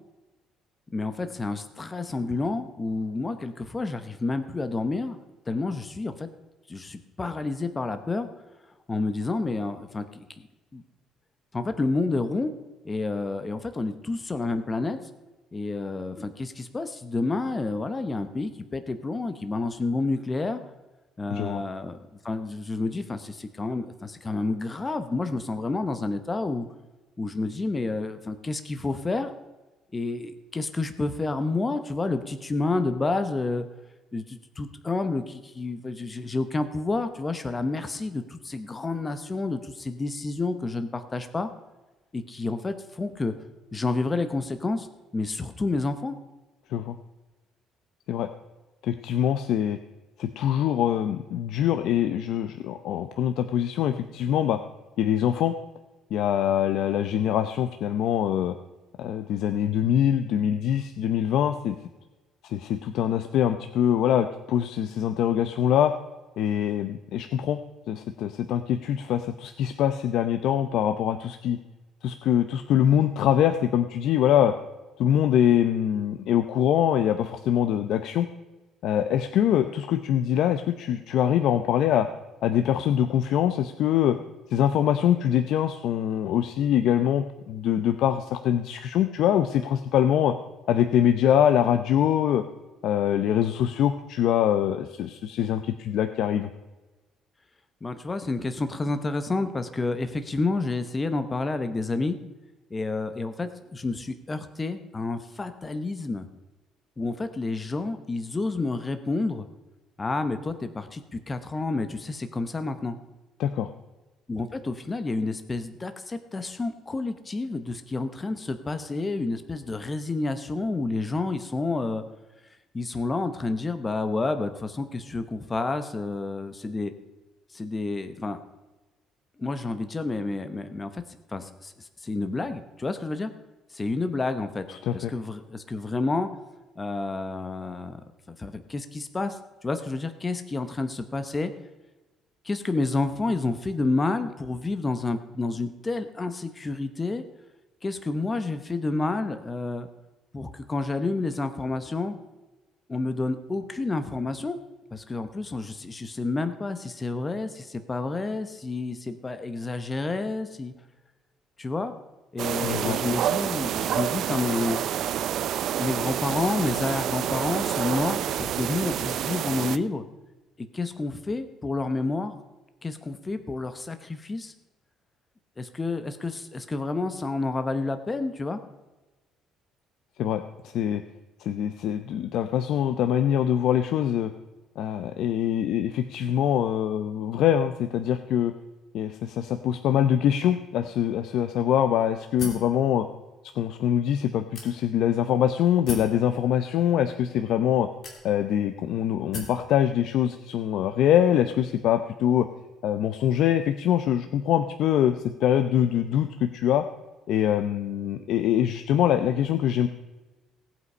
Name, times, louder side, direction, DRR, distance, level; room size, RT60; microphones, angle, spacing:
voice 1, 0.9-5.2 5.5-6.3 6.7-8.3 8.9-10.5 10.7-10.8 11.5-12.5 12.8-15.0 15.5-20.6 21.2-22.0 22.2-26.7 27.2-29.3 29.9-33.6 34.1-41.5 42.1-43.3 43.7-44.9 45.1-46.2 97.8-102.2 102.7-106.3 107.0-109.5 110.0-113.0 114.3-122.0 122.7-126.9 127.5-128.4 129.4-131.0 131.3-133.3 133.7-136.3 136.8-138.0 138.3-141.5 142.4-147.2 147.8-149.9 150.3-152.1 152.9-154.6 154.9-160.7 161.6-161.9 162.3-164.8 165.8-170.0 170.6-172.3 172.8-174.5 175.6-178.6, left 3 dB, 15° left, 9 dB, 0.8 m, -29 dB
voice 2, 21.3-21.6 46.7-47.0 48.1-48.3 48.8-49.8 50.2-54.6 55.0-55.5 56.1-58.5 59.0-61.8 62.4-65.9 66.4-67.6 67.9-71.6 72.0-74.5 75.0-78.3 78.8-82.1 82.4-84.2 84.5-90.3 90.7-92.4 92.8-96.5 113.4-113.7 134.9-135.0 162.6-163.0 180.2-180.4 180.7-181.0 181.4-184.3 184.8-188.5 188.9-193.1 193.6-197.9 198.2-202.5 202.8-205.2 205.4-206.8 207.3-209.9, left 10 dB, 60° left, 9 dB, 0.7 m, -24 dB
sound 1, 162.4-169.8, right 10 dB, 55° right, 0.5 m, -28 dB
sound 2, 192.4-192.7 193.5-193.6 194.6-195.1 195.9-196.2 197.1-197.2 198.0-198.6 199.3-199.6, left 2 dB, 40° left, 3.0 m, -36 dB
17.5 x 8.2 x 5.4 m, 1.1 s
cardioid pair, 165°, 0 cm